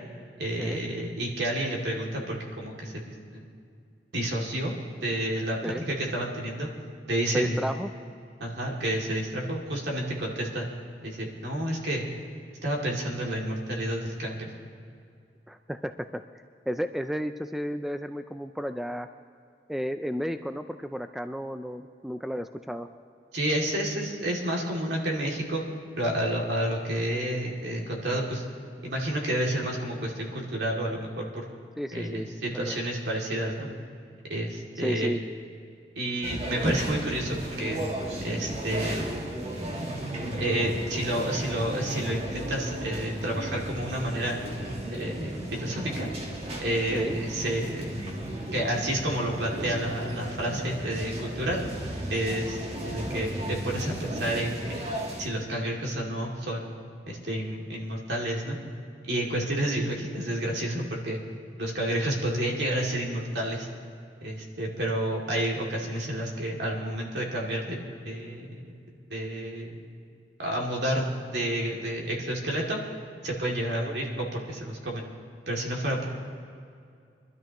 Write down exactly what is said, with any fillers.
Sí, eh, y que alguien le pregunta porque como que se dis- disoció de la sí. plática que estaban teniendo, le ¿Se dicen, distrajo? ajá, que se distrajo, justamente contesta, dice, no, es que estaba pensando en la inmortalidad del cangrejo. Ese, ese dicho sí debe ser muy común por allá eh, en México, ¿no? Porque por acá no, no, nunca lo había escuchado. Sí, es, es, es, es más común acá en México, lo- a lo, a lo que he encontrado, pues imagino que debe ser más como cuestión cultural o a lo mejor por Sí, sí, sí, eh, verdad. situaciones parecidas, ¿no? Sí, Este, sí, y me parece muy curioso porque, este, eh, si lo, si lo, si lo intentas eh, trabajar como una manera eh, filosófica, sí, eh, se, que así es como lo plantea la, la frase de cultural, es de que te pones a pensar en que si los cangrejos o no son este, in- inmortales, ¿no? Y en cuestiones biológicas es gracioso porque los cangrejos podrían llegar a ser inmortales, este, pero hay ocasiones en las que al momento de cambiar de, de, de a mudar de, de exoesqueleto, se pueden llegar a morir o porque se los comen. Pero si no fuera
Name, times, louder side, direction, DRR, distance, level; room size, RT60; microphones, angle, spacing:
voice 1, 0.4-3.4 4.1-4.7 5.0-6.7 7.1-7.6 8.4-10.7 11.0-12.0 12.6-14.5 23.3-25.6 26.0-28.4 28.8-31.5 31.9-33.7 34.3-35.1 36.0-37.8 38.2-39.0 40.4-44.4 44.9-46.1 46.6-47.9 48.5-51.6 52.1-54.8 55.2-56.7 57.1-58.6 59.0-61.2 61.6-63.7 64.2-67.8 68.0-68.7 69.1-69.7 70.4-72.8 73.2-75.1 75.5-76.0, right 1 dB, 70° right, -2 dB, 2.5 m, -30 dB
voice 2, 7.3-7.9 15.5-16.2 16.7-19.1 19.7-22.9 31.8-32.3 32.5-32.8 34.8-35.2 46.9-47.2 73.7-73.9, equal, ahead, 8 dB, 0.3 m, -32 dB
sound 1, 36.2-55.3, right 1 dB, 35° right, 1.5 m, -34 dB
23.0 x 12.5 x 3.0 m, 2.3 s
head